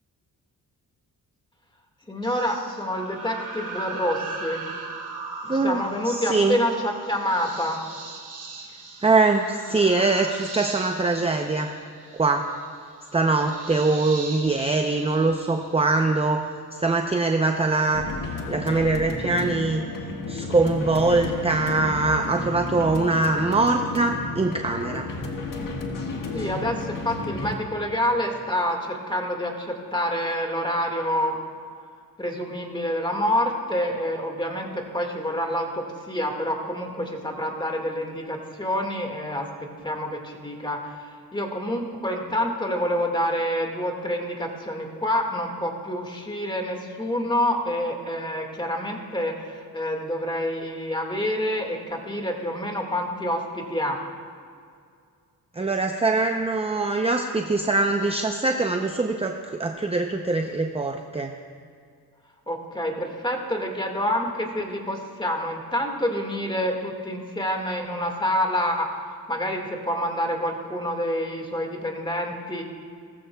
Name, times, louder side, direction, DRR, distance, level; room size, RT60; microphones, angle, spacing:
voice 1, 2.1-4.6 5.4-7.8 26.3-31.4 32.2-54.0 62.5-72.6, equal, 15° left, 2 dB, 1.9 m, -27 dB
sound 1, 2.2-16.1, right 3 dB, 55° right, 2.4 m, -39 dB
voice 2, 5.5-6.6 9.0-11.7 12.1-12.5 13.1-18.1 18.5-19.8 20.3-25.1 26.3-26.5 55.5-61.3, right 3 dB, 15° right, 3 dB, 0.6 m, -23 dB
sound 2, 17.9-27.5, left 3 dB, 60° left, 1.6 m, -32 dB
18.0 x 14.5 x 2.3 m, 2.2 s
cardioid pair, 85°, 37 cm